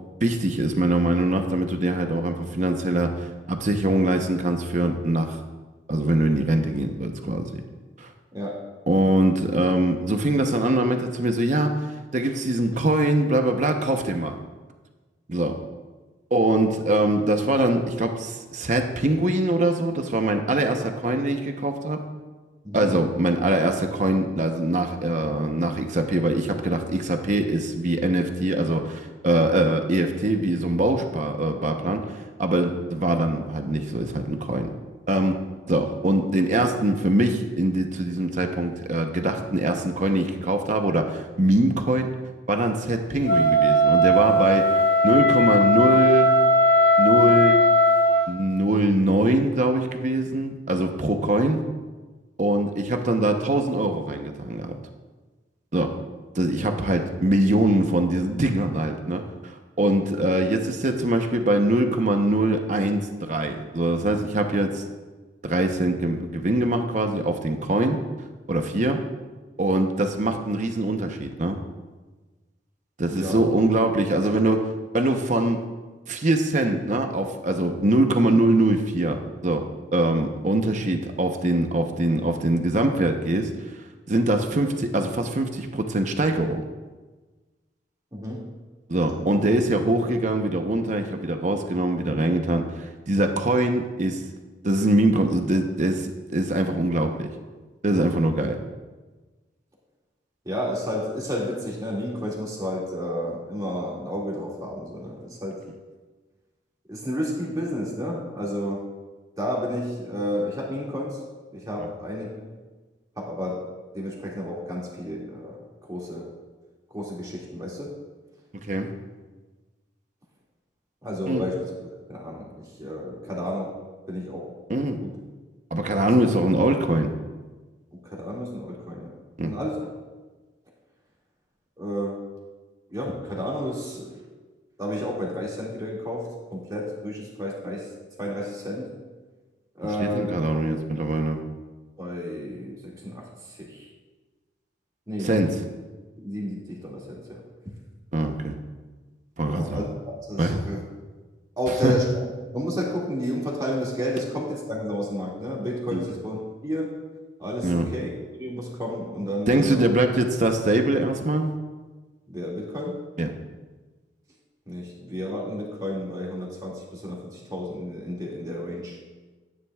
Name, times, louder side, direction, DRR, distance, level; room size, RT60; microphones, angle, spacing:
voice 1, 0.2-5.4 5.9-7.4 8.0-8.1 8.9-11.8 12.1-14.4 15.3-15.6 16.3-22.0 22.7-32.0 32.4-34.7 35.1-35.4 35.7-42.1 42.5-46.3 47.0-47.6 48.3-51.6 52.4-54.7 55.7-55.9 56.3-59.5 59.8-63.0 63.3-64.8 65.4-68.0 68.5-69.0 69.6-71.6 73.0-75.6 76.1-79.7 79.9-83.5 84.1-86.6 88.9-92.7 93.1-94.2 94.6-97.3 97.8-98.6 118.6-118.9 121.3-121.4 124.7-125.0 125.7-127.1 129.4-129.5 140.0-141.4 145.2-145.6 148.1-148.5 149.4-149.8 150.4-150.6 151.8-151.9 155.9-156.1 157.6-157.8 159.5-161.5 163.2-163.3, right 1 dB, 40° right, 5 dB, 0.8 m, -23 dB
Wind instrument woodwind instrument, 43.2-48.3, equal, 60° left, 3.4 m, -18 dB
voice 2, 73.1-73.4 88.1-88.4 89.1-89.2 100.5-105.6 106.9-108.9 109.4-111.2 111.5-112.5 113.2-113.6 113.9-115.6 115.9-116.3 116.9-117.9 121.0-121.7 122.1-123.7 124.1-124.5 125.0-125.2 127.9-129.1 129.4-129.9 131.8-132.2 132.9-134.2 134.8-137.9 138.2-138.9 139.8-140.6 142.0-143.9 145.1-145.6 146.2-147.4 149.5-149.9 150.2-150.8 151.6-152.1 152.5-156.4 156.6-157.0 157.4-159.9 162.3-163.0 164.7-169.0, equal, 20° right, -4 dB, 2.2 m, -31 dB
13.0 x 10.0 x 2.4 m, 1.3 s
head